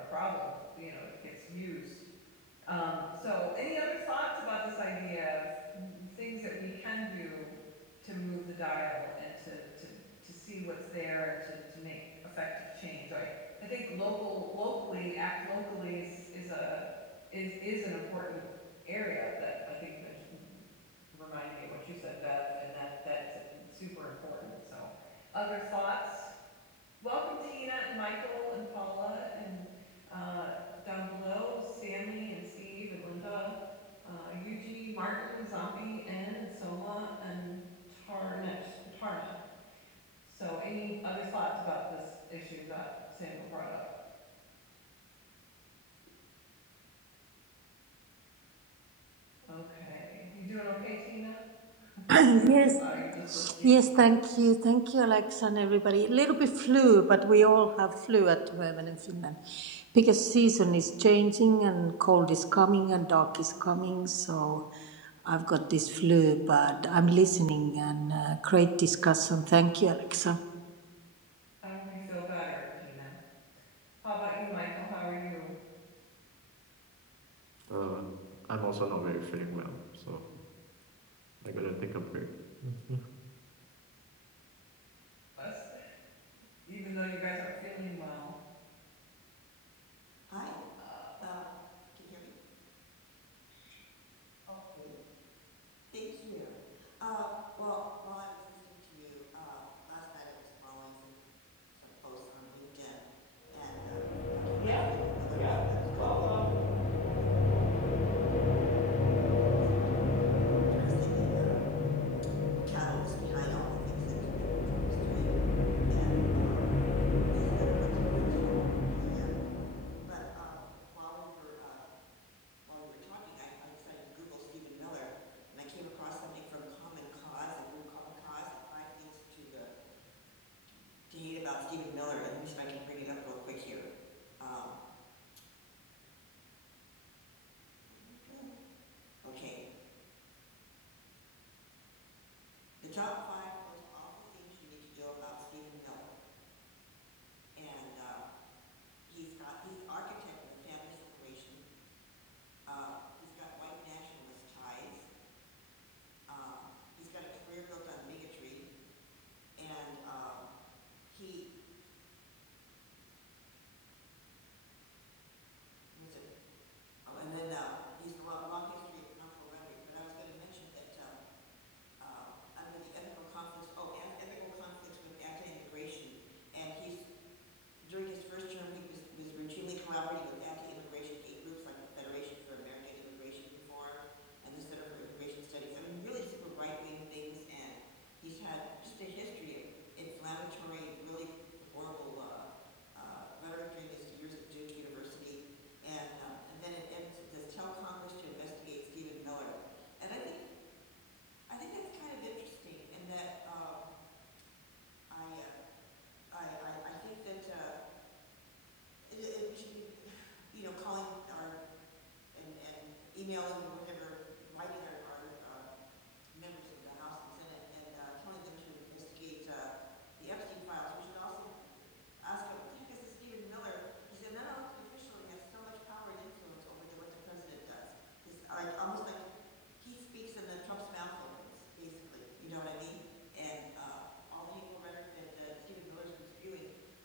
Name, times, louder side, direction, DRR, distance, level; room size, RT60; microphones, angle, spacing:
voice 1, 0.0-2.0 2.7-5.5 5.7-7.5 8.0-12.0 12.3-13.3 13.6-16.8 17.3-18.5 18.8-20.6 21.1-26.3 27.0-30.5 30.8-33.5 34.0-37.6 37.9-39.4 39.7-39.9 40.3-43.8 49.4-51.4 51.8-51.9 52.4-52.5 52.8-53.8 71.6-73.1 73.6-73.7 74.0-75.5 85.4-85.9 86.7-88.4 90.9-91.1 104.6-104.8 105.3-105.5 105.9-106.6, equal, 85° left, -7 dB, 1.4 m, -39 dB
voice 2, 52.1-52.7 53.3-64.6 65.2-70.4, right 5 dB, 50° right, 12 dB, 0.3 m, -25 dB
voice 3, 77.7-78.0 78.5-79.8 80.1-80.2 81.4-82.2 82.6-83.0, right 3 dB, 85° right, 8 dB, 0.7 m, -36 dB
voice 4, 90.3-90.6 91.2-91.6 92.0-92.3 93.5-93.8 94.5-94.9 95.9-101.2 101.7-104.0 104.3-106.6 107.1-107.5 109.6-109.8 110.4-111.6 112.7-116.7 117.3-118.6 118.9-119.3 120.0-121.8 122.7-125.1 125.5-129.7 130.7-130.8 131.1-133.9 134.4-134.8 137.8-138.5 139.2-139.6 142.5-146.1 147.6-148.3 149.1-151.6 152.7-154.9 156.3-156.7 157.0-158.7 159.6-160.5 161.1-161.4 165.9-166.2 167.1-171.2 172.0-177.1 177.8-187.7 188.2-189.6 189.9-191.3 191.6-192.4 192.9-200.3 201.5-203.9 205.1-205.6 206.3-207.7 209.0-211.5 212.3-215.7 216.3-219.7 220.2-221.9 222.2-223.8 224.1-227.9 228.2-229.2 229.8-233.0 233.3-234.0 234.3-236.7, equal, 60° left, -4 dB, 1.9 m, -47 dB
sound 1, 103.6-120.6, left 3 dB, 35° left, 0.5 m, -31 dB
11.0 x 6.2 x 3.1 m, 1.4 s
head